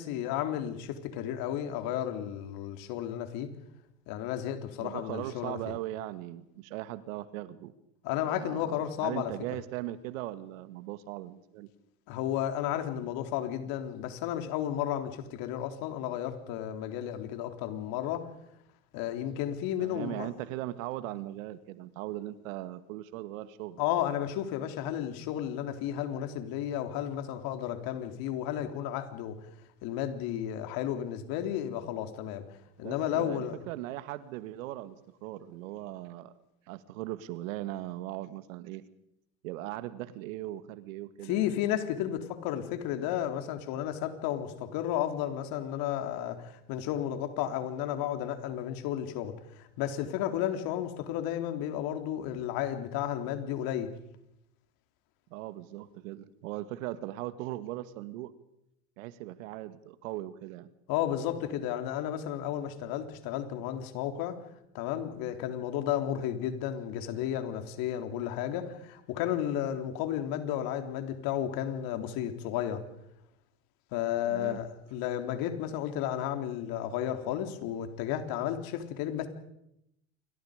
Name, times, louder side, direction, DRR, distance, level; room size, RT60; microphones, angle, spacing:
voice 1, 0.0-3.5 4.1-5.7 8.0-9.3 12.1-18.3 18.9-20.3 23.8-29.4 29.8-32.5 32.8-33.6 41.3-53.9 60.9-64.4 64.7-72.8 73.9-79.3, left 11 dB, 55° left, 7 dB, 3.6 m, -33 dB
voice 2, 4.8-7.7 8.2-11.7 19.8-23.8 32.8-36.4 36.7-38.9 39.4-41.6 55.3-58.3 59.0-60.7 74.2-74.6, right 15 dB, 70° right, 12 dB, 2.1 m, -39 dB
28.5 x 24.5 x 5.1 m, 0.82 s
hypercardioid pair, 95°, 42 cm